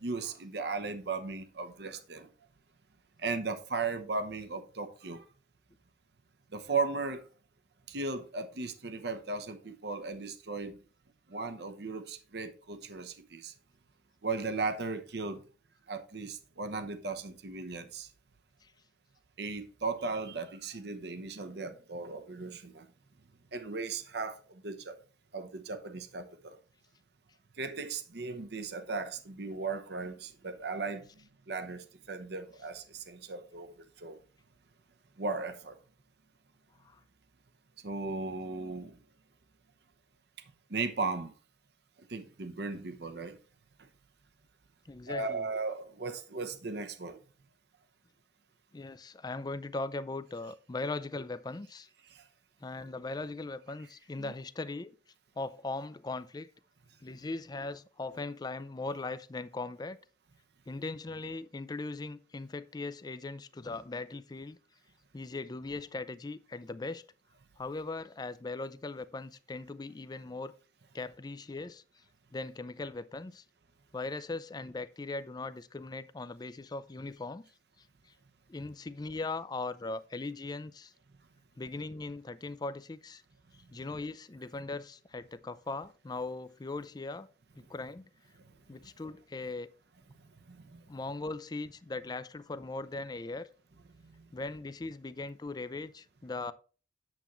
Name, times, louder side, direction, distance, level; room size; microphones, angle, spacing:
voice 1, 0.0-2.3 3.2-5.3 6.5-7.3 7.9-10.8 11.3-13.5 14.2-15.4 15.9-18.1 19.4-22.9 23.5-25.0 25.3-26.6 27.6-31.1 31.5-34.2 35.2-35.8 37.8-39.0 40.7-41.3 42.1-43.4 45.1-47.2 52.1-52.2 54.2-54.3 88.8-88.9 90.5-90.8 94.0-94.3, right 4 dB, 65° right, 0.9 m, -37 dB
voice 2, 44.9-45.5 48.7-51.9 52.6-54.9 55.4-56.5 57.0-60.0 60.7-64.6 65.1-67.0 67.6-70.5 70.9-71.8 72.3-73.4 73.9-77.4 77.8-77.9 78.5-80.9 81.6-83.2 83.7-87.3 87.6-88.1 88.7-89.7 90.9-93.5 94.3-96.5, left 3 dB, 25° left, 0.4 m, -39 dB
9.0 x 7.2 x 3.0 m
head